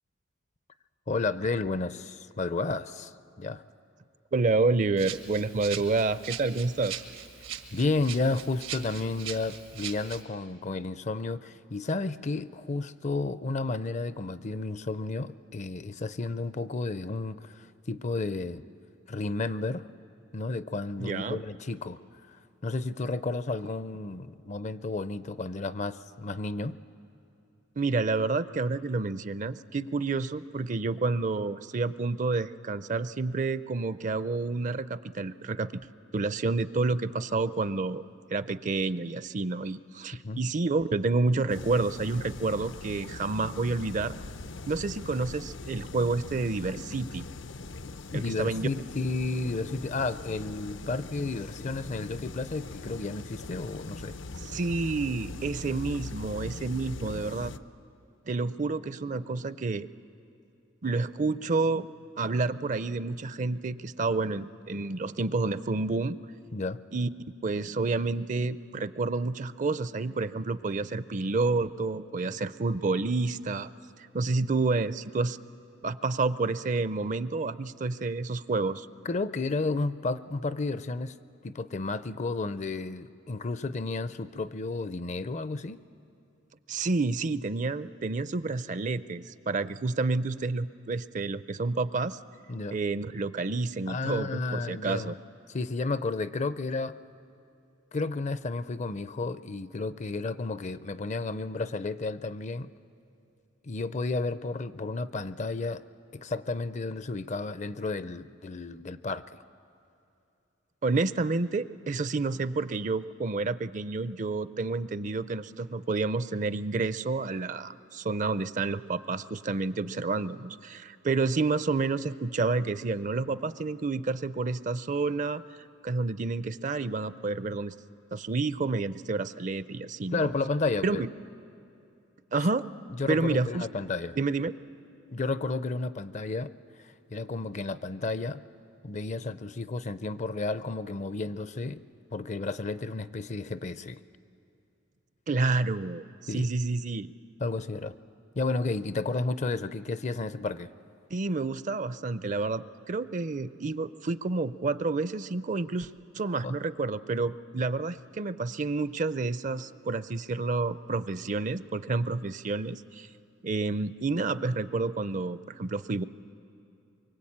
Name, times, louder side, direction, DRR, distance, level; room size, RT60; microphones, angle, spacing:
voice 1, 1.1-3.1 3.4-3.6 7.7-18.6 19.1-19.9 20.3-22.0 22.3-26.8 40.2-40.4 48.1-54.1 66.5-66.8 79.0-81.1 81.4-85.8 92.5-92.8 93.9-95.2 95.5-97.0 97.9-102.7 103.6-105.8 106.1-109.2 130.1-131.0 133.0-134.2 135.1-138.4 138.8-141.8 142.1-144.0 146.3-146.5 147.4-147.9 148.4-150.7 156.4-156.5, left 3 dB, 35° left, 14 dB, 0.5 m, -32 dB
voice 2, 4.3-7.0 21.0-21.4 27.8-35.8 36.1-38.0 38.3-44.1 44.7-47.3 48.1-48.7 54.4-57.5 58.3-59.9 60.8-61.9 62.2-66.2 66.9-67.1 67.4-73.7 74.1-75.4 75.8-78.9 86.7-92.2 92.7-95.2 110.8-127.7 128.1-130.3 130.8-131.1 132.3-132.6 133.1-133.7 134.2-134.5 145.3-146.0 146.3-147.1 151.1-163.1 163.4-166.0, right 3 dB, 40° right, 14 dB, 0.5 m, -29 dB
Rattle (instrument), 5.0-10.2, right 9 dB, 85° right, 1.6 m, -40 dB
sound 1, 41.5-57.6, left 3 dB, 70° left, 0.7 m, -41 dB
24.0 x 23.5 x 8.7 m, 2.7 s
head